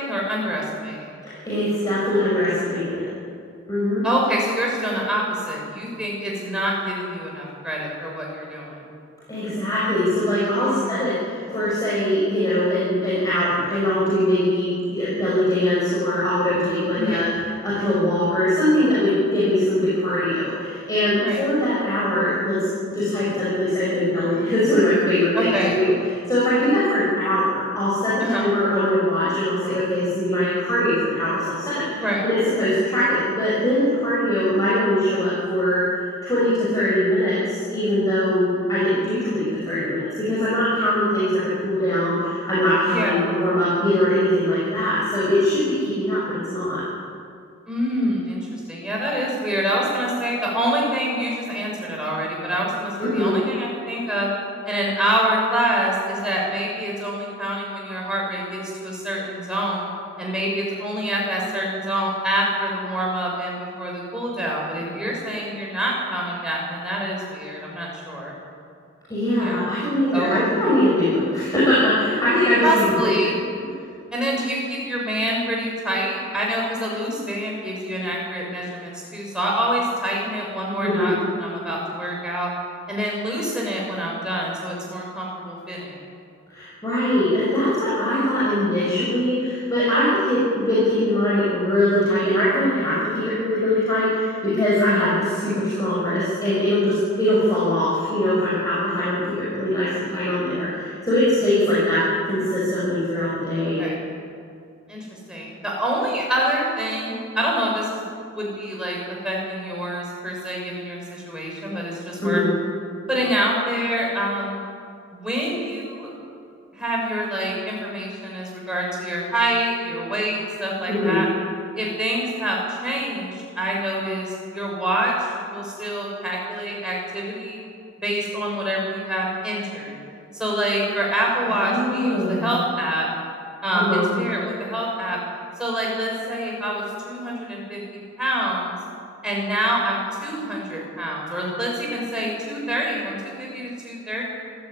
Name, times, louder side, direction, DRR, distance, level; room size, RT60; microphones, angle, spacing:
voice 1, 0.0-1.2 4.0-8.8 10.6-11.1 17.0-17.2 21.2-21.4 25.3-25.9 28.2-28.5 32.0-32.2 42.9-43.3 47.7-54.3 54.6-59.9 60.2-68.3 69.4-69.7 70.1-70.4 72.6-73.4 74.1-82.5 82.9-86.1 94.5-94.7 103.6-104.0 104.9-108.0 108.3-109.0 109.2-112.4 113.1-114.6 115.1-116.1 116.7-121.3 121.8-127.6 128.0-129.9 130.3-133.1 133.6-135.2 135.6-137.8 138.2-138.8 139.2-144.2, equal, 5° right, -3 dB, 6.9 m, -26 dB
voice 2, 1.2-3.1 3.7-4.0 9.3-17.3 17.6-25.9 26.3-35.8 36.2-46.8 53.0-53.3 69.1-73.1 73.6-73.7 80.8-81.1 86.5-103.8 112.2-112.5 120.9-121.2 131.2-132.5 133.8-134.1, left 1 dB, 20° left, -9 dB, 6.5 m, -21 dB
25.0 x 16.0 x 9.9 m, 2.4 s
head